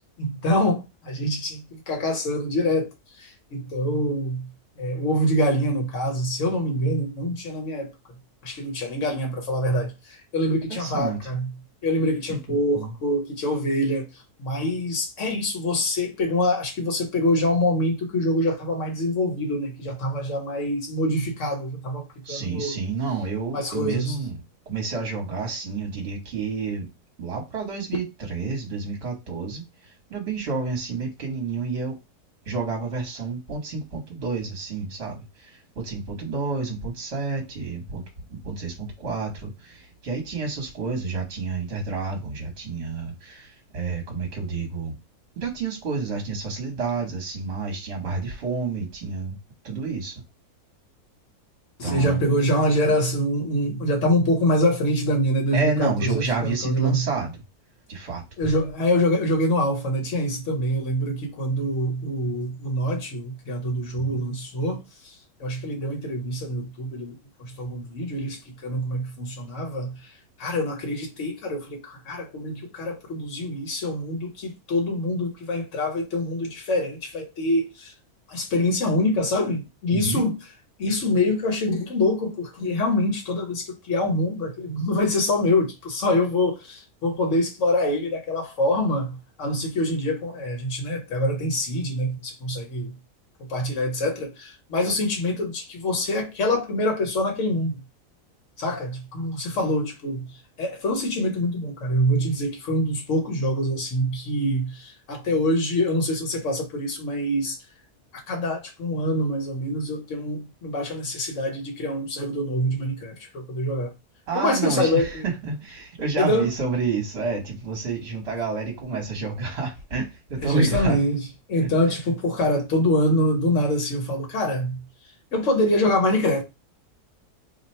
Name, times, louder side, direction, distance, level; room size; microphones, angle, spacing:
voice 1, 0.2-2.9 3.2-4.5 4.8-7.9 8.4-11.5 11.8-14.1 14.4-22.8 23.5-24.2 51.8-57.1 58.4-65.1 65.4-70.0 70.4-77.9 78.3-80.3 80.8-92.9 93.4-97.8 98.6-100.3 100.6-107.6 108.3-113.9 114.3-115.2 116.2-116.5 120.4-121.2 121.5-124.8 125.3-126.4, left 1 dB, 55° left, 1.4 m, -25 dB
voice 2, 10.7-11.2 12.3-12.4 12.7-12.9 22.2-24.4 24.7-26.9 27.2-32.0 32.4-38.0 38.3-45.0 45.3-49.4 49.6-50.2 51.8-52.2 55.5-57.4 57.9-58.5 63.9-64.2 79.9-80.2 114.3-121.0, right 4 dB, 45° right, 1.3 m, -29 dB
3.0 x 2.2 x 4.2 m
omnidirectional pair, 1.6 m